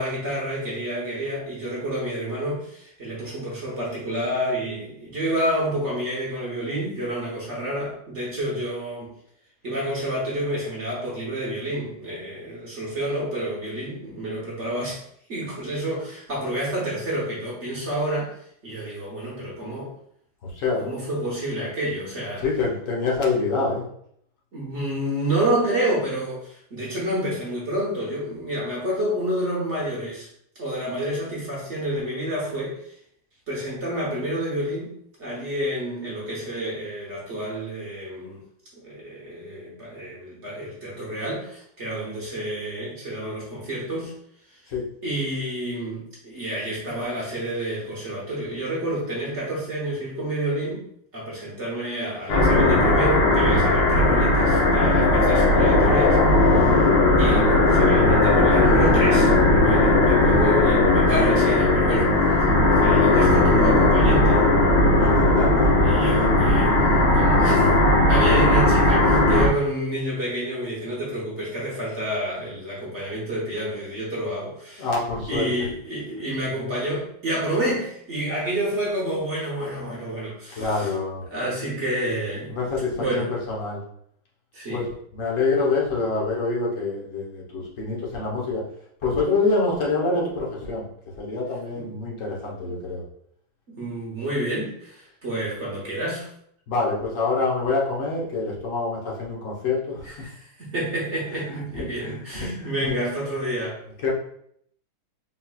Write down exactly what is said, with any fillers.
la guitarra y quería, quería, y yo recuerdo a mi hermano, y le puso un profesor particular, y yo iba un poco a mi aire con el violín, yo era una cosa rara, de hecho yo iba al conservatorio y me examinaba por libre de violín, eh, solfeo no, pero violín me lo preparaba así, y con eso aprobé hasta tercero, que yo pienso ahora, y yo digo, bueno, pero ¿cómo, o sea, ¿cómo fue posible aquello? O sea, sí, tenías habilidad, ¿eh? No lo creo, pero de hecho no empecé muy pronto. Yo, mira, me acuerdo, uno de los mayores, o de las mayores satisfacciones de mi vida fue presentarme a primero de violín allí en, en lo que es eh, el actual eh, eh, el, el Teatro Real, que era donde se, se daban los conciertos. Sí. Y, y ahí estaba la sede del conservatorio. Y yo recuerdo tener catorce años y ir con mi violín a presentarme a la examen de primero, que iba a sacar tres bolitas para las piezas obligatorias, y se me aumenta por la número tres. Me pongo y me paro enseguida, pero bueno, ¿dónde está tu acompañante? Y yo, había una chica, yo con un niño pequeño, me dice, no te preocupes, que hace falta el acompañamiento de piano, y yo te lo hago. Ah, por suerte. Y, y, y me acompañó, y aprobé, y aquello fue como, bueno, bueno, bueno, bueno. Claro. Así que... Una satisfacción bueno, personal. Sí. Pues me alegro de eso, de haber oído que, de, de tus pinitos en la música. Pues otro día me gustaría hablar de tu profesión, que sería también muy interesante, yo creo. Muy bien, pues cuando quieras. Vale, pues ahora me voy a comer, que el estómago me está haciendo un concierto. Muy bien. Venga, hasta otro día. ¿Qué?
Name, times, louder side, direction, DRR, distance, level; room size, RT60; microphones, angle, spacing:
voice 1, 0.0-9.1 9.6-15.0 15.3-18.3 18.6-19.9 20.8-22.4 24.5-30.3 30.6-32.8 33.5-34.9 35.2-38.4 38.8-44.1 45.0-50.8 51.1-56.9 57.2-62.2 62.8-64.4 65.8-67.7 68.1-74.9 75.3-80.9 81.3-82.5 83.0-83.3 84.5-84.9 91.7-91.9 93.7-96.3 100.0-103.8, right 1 dB, 45° right, -5 dB, 1.1 m, -29 dB
voice 2, 20.5-20.9 22.4-23.8 44.7-44.8 64.9-66.3 74.8-75.5 80.6-81.2 82.5-83.8 84.7-84.8 85.1-88.6 89.0-90.9 91.2-93.0 96.7-100.1 101.3-102.9 104.0-104.1, left 3 dB, 50° left, -3 dB, 1.2 m, -26 dB
sound 1, 52.3-69.5, left 2 dB, 65° left, 1.5 m, -17 dB
4.0 x 4.0 x 2.3 m, 0.69 s
omnidirectional pair, 2.1 m